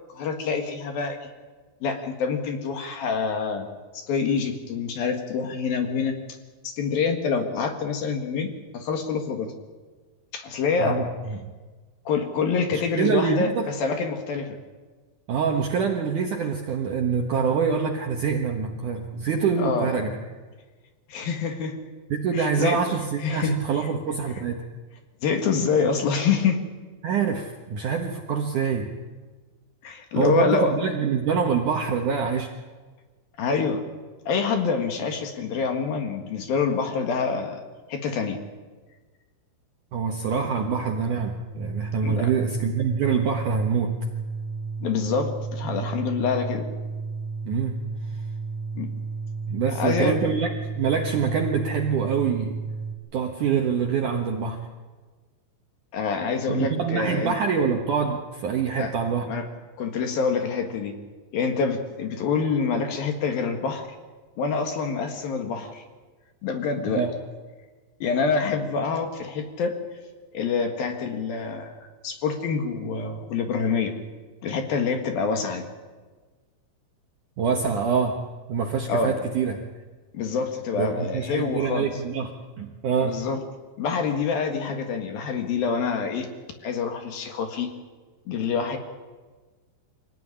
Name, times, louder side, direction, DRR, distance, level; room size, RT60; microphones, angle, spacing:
voice 1, 0.2-1.3 1.8-3.7 3.9-6.2 6.6-9.5 10.3-11.1 12.1-14.6 19.6-19.9 21.1-21.8 22.3-22.8 23.2-23.9 25.2-26.6 29.8-30.7 33.4-33.8 34.3-37.6 37.9-38.4 42.0-42.3 44.8-46.7 48.8-48.9 49.7-50.2 55.9-57.3 58.8-58.9 59.3-59.5 59.8-60.9 61.3-63.9 64.4-65.8 66.4-67.0 68.0-69.7 70.3-71.8 72.0-73.9 74.4-75.7 78.9-79.1 80.1-81.9 83.0-83.4 83.8-86.3 86.6-87.7 88.3-88.8, left 5 dB, 60° left, 6 dB, 3.1 m, -26 dB
voice 2, 10.8-11.4 12.7-13.7 15.3-20.2 22.1-24.6 27.0-28.9 30.1-32.5 39.9-44.0 47.5-47.8 49.5-50.5 50.8-52.6 53.1-54.6 56.5-59.3 66.9-67.1 77.4-78.2 78.5-79.6 80.7-82.3 82.6-83.2, right 6 dB, 65° right, 3 dB, 2.1 m, -25 dB
sound 1, 41.5-52.9, right 4 dB, 85° left, 1.2 m, -33 dB
25.5 x 17.5 x 10.0 m, 1.4 s
omnidirectional pair, 5.4 m